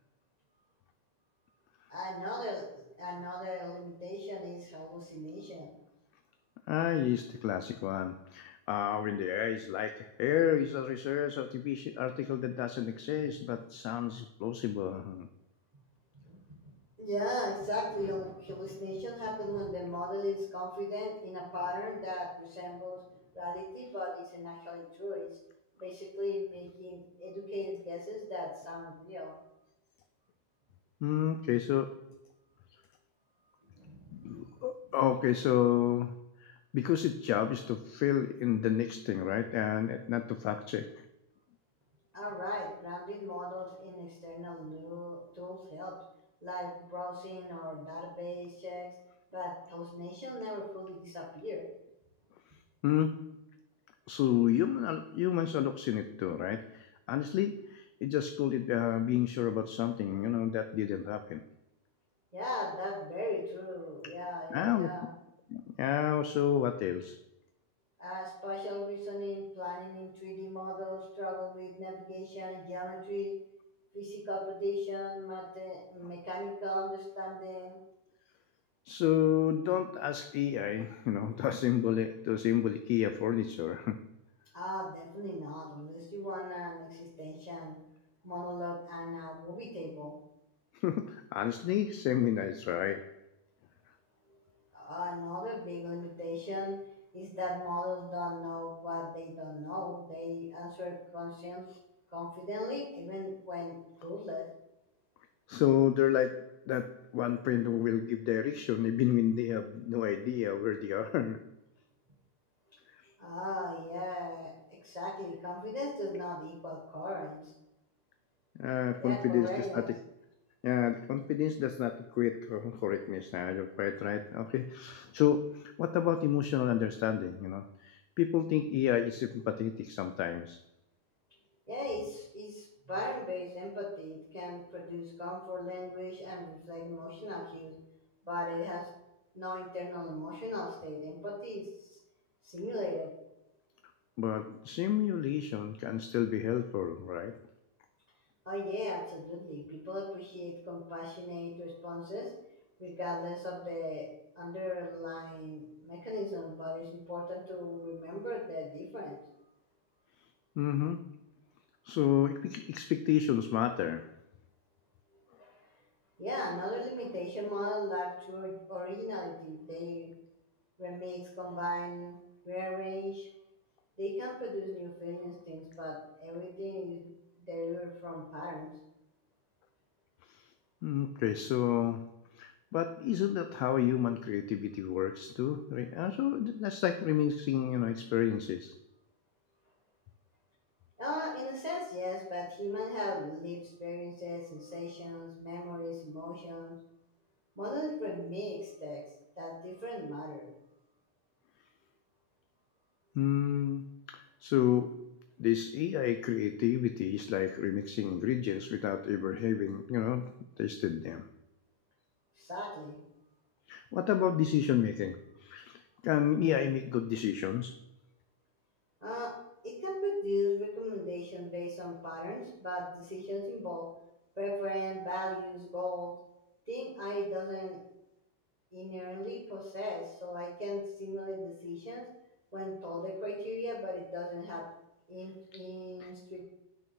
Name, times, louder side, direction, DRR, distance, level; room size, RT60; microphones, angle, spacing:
voice 1, 1.9-5.7 16.2-16.4 17.0-23.0 23.3-25.3 25.8-29.4 33.7-34.5 42.1-46.0 46.4-48.9 49.3-51.7 62.3-65.1 68.0-73.3 73.9-77.8 81.2-81.3 84.5-87.8 88.2-90.1 94.7-96.8 97.1-101.8 102.1-104.4 113.2-117.5 119.0-119.9 131.7-137.7 138.2-138.9 139.3-142.0 142.4-143.1 148.4-152.3 152.8-154.1 154.3-159.2 165.4-165.6 166.2-170.1 170.8-172.1 172.4-173.3 174.0-177.1 177.4-178.7 191.0-196.7 197.6-199.0 199.4-200.4 212.4-213.0 219.0-219.3 219.6-223.9 224.4-226.1 226.7-227.8 228.7-232.1 232.5-234.6 235.1-236.4, left 1 dB, 20° right, -2 dB, 1.1 m, -38 dB
voice 2, 6.7-15.3 31.0-32.1 34.1-41.0 52.8-53.3 54.1-61.4 64.5-64.9 65.5-67.2 78.9-84.0 90.7-93.1 105.5-111.4 118.6-119.9 120.6-130.6 144.2-147.3 160.6-161.0 161.8-164.1 180.3-180.4 180.8-182.1 182.4-188.7 203.1-205.1 205.4-211.2 213.7-217.8 235.5-235.6 236.0-236.1, left 11 dB, 80° left, 9 dB, 1.6 m, -31 dB
10.5 x 6.2 x 4.5 m, 0.87 s
omnidirectional pair, 3.3 m